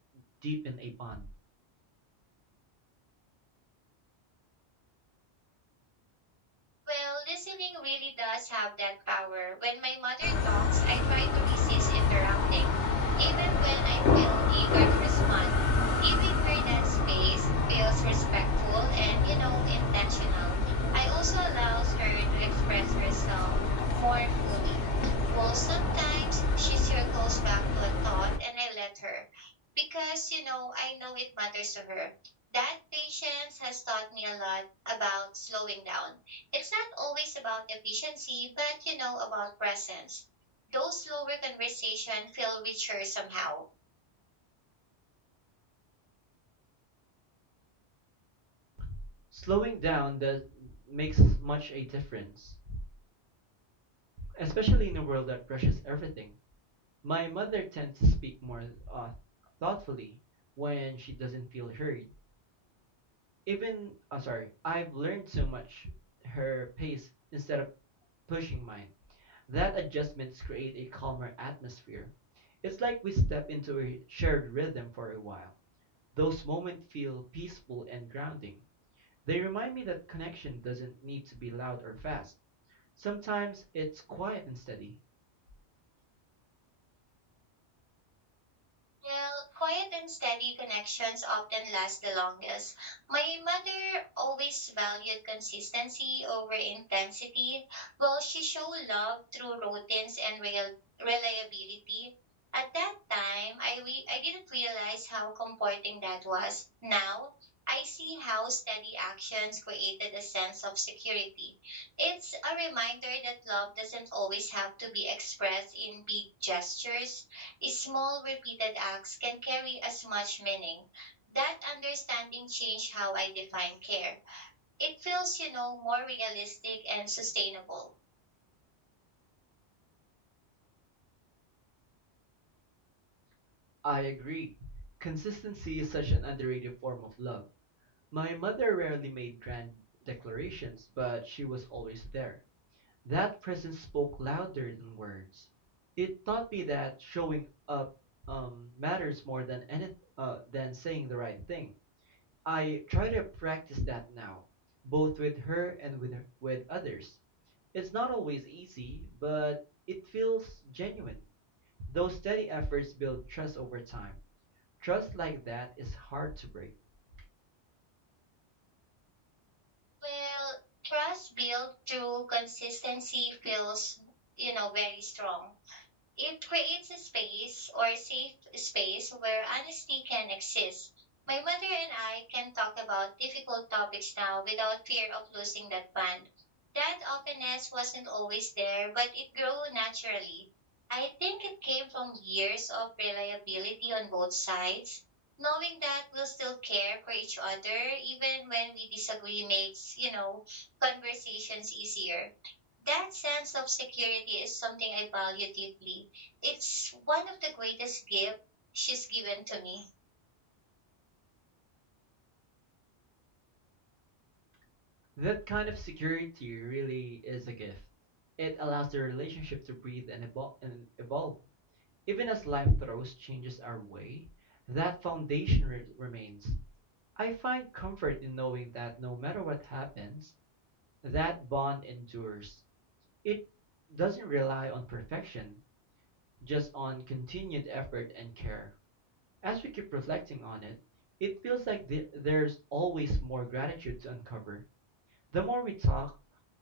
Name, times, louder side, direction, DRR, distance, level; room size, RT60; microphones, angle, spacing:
voice 1, 0.4-1.3 48.8-48.9 49.3-52.5 54.3-56.3 57.0-59.1 59.6-60.2 60.6-62.0 63.5-65.9 66.2-67.6 68.3-68.9 69.2-72.1 72.6-75.5 76.2-78.5 79.3-82.3 83.0-84.9 133.8-134.5 135.0-137.4 138.1-142.3 143.1-145.5 146.0-147.9 148.3-149.9 150.2-151.7 152.4-154.4 154.8-157.1 157.7-159.6 160.0-161.2 161.9-164.1 164.8-166.7 215.2-217.8 218.4-221.3 222.1-224.3 224.7-226.5 227.2-230.3 231.0-232.6 233.2-233.4 233.9-235.6 236.4-238.7 239.4-240.7 241.2-244.6 245.3-246.1, right 2 dB, 70° right, 3 dB, 0.9 m, -34 dB
voice 2, 6.9-12.7 13.2-15.6 16.0-20.6 20.9-23.5 23.9-32.1 32.5-40.2 40.7-43.6 89.0-100.7 101.0-102.1 102.5-107.3 107.7-124.5 124.8-127.9 170.0-170.5 170.8-174.1 174.4-175.8 176.2-180.9 181.3-186.2 186.7-190.4 190.9-195.0 195.4-202.3 202.9-208.3 208.7-209.9, right 1 dB, 15° right, -4 dB, 1.2 m, -34 dB
sound 1, 10.2-28.4, left 3 dB, 75° left, 0.9 m, -27 dB
2.3 x 2.3 x 2.7 m, 0.28 s
omnidirectional pair, 1.2 m